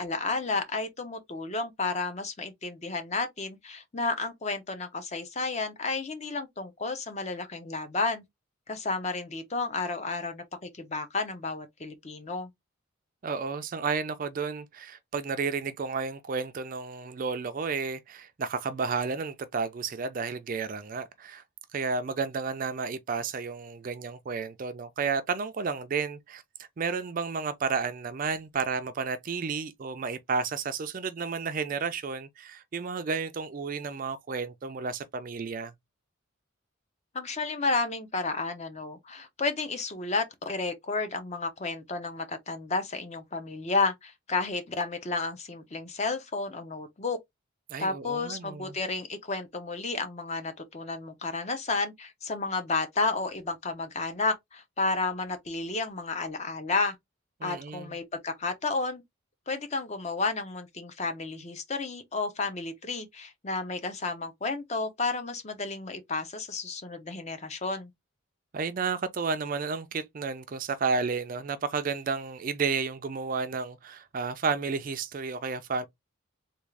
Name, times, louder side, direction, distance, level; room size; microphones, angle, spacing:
voice 1, 0.0-8.2 8.7-12.5 37.1-47.2 47.8-57.0 57.4-59.0 59.5-67.9, left 3 dB, 30° left, 0.6 m, -32 dB
voice 2, 13.2-21.4 21.7-26.4 26.8-35.7 47.7-48.8 57.4-57.9 68.5-75.9, right 5 dB, 40° right, 0.4 m, -32 dB
3.5 x 2.3 x 3.2 m
head